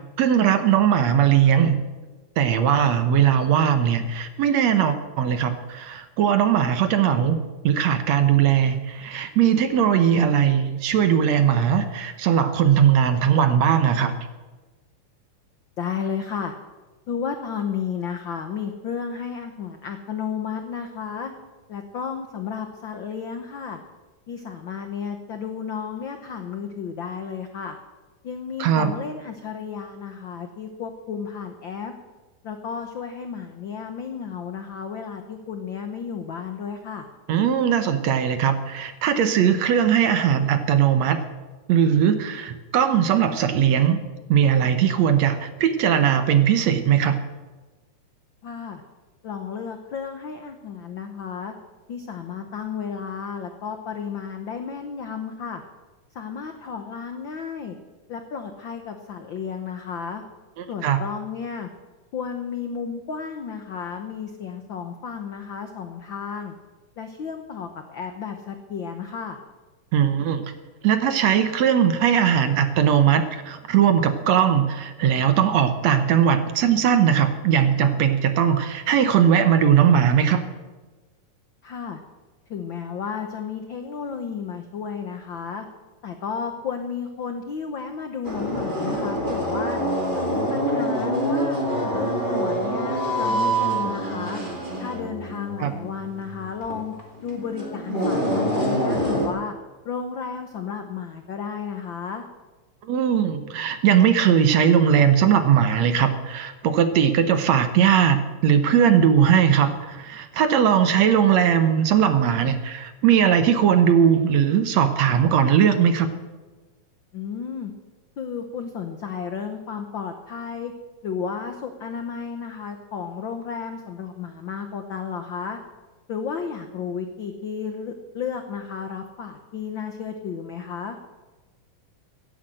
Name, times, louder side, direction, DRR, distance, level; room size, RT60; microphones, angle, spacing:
voice 1, 0.2-1.8 2.4-7.4 7.6-14.1 28.6-28.9 37.3-41.2 41.7-44.0 44.3-47.2 60.8-61.0 69.9-70.4 70.8-80.4 95.6-95.7 102.9-116.1, right 8 dB, 65° right, 9 dB, 2.0 m, -19 dB
voice 2, 15.8-16.5 17.1-21.3 21.7-23.8 24.3-27.8 28.2-31.9 32.4-37.1 48.4-48.8 49.2-51.5 51.9-55.6 56.1-57.8 58.1-60.2 60.7-61.7 62.1-66.5 67.0-69.4 81.6-82.0 82.5-85.6 86.0-89.8 90.1-91.6 91.9-94.4 94.8-96.9 97.2-99.5 99.8-102.2 117.1-117.7 118.2-120.7 121.0-125.6 126.1-131.0, left 6 dB, 75° left, 6 dB, 1.1 m, -32 dB
sound 1, 88.2-99.3, right 1 dB, 15° right, 2.1 m, -26 dB
16.5 x 10.0 x 7.6 m, 1.2 s
omnidirectional pair, 3.7 m